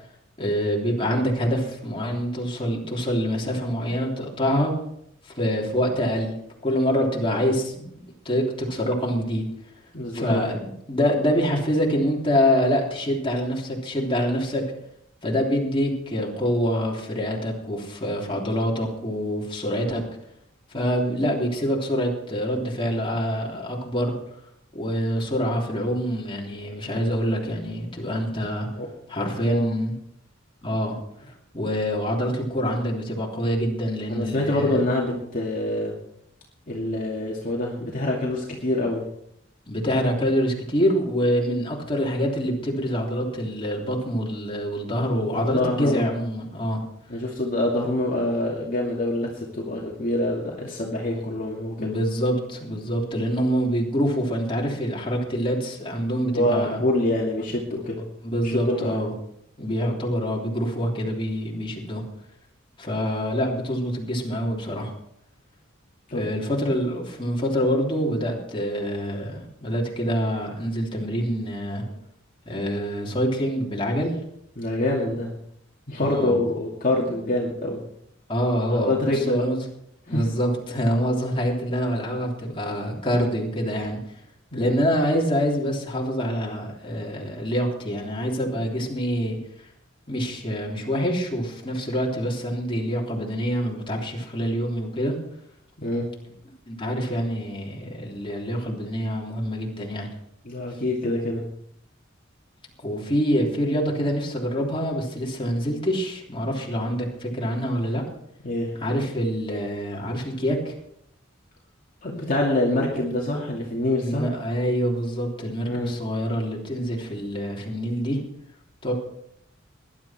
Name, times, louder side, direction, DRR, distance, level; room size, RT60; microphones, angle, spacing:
voice 1, 0.4-4.7 5.3-6.3 6.6-9.4 10.1-14.6 15.2-20.0 20.7-24.1 24.7-28.7 29.1-29.9 30.6-31.0 31.2-34.9 39.7-46.8 51.8-56.8 58.2-59.1 59.6-62.0 62.8-64.9 66.1-71.8 72.5-74.2 76.0-76.5 78.3-79.6 80.1-84.0 84.5-89.4 90.1-95.2 96.7-100.1 102.8-108.0 108.8-110.7 114.0-118.2 118.8-118.9, equal, 25° left, -2 dB, 3.4 m, -26 dB
voice 2, 9.9-10.5 28.8-28.9 29.5-29.7 34.1-35.9 36.7-39.1 45.4-46.1 47.1-51.9 56.3-58.0 58.4-59.0 66.1-66.3 74.6-75.3 75.9-77.8 78.7-79.5 80.1-80.2 84.5-84.8 95.8-96.1 100.4-101.4 108.4-108.7 112.0-114.3 115.6-115.9, left 1 dB, 45° left, -2 dB, 2.4 m, -25 dB
19.5 x 11.5 x 4.4 m, 0.73 s
head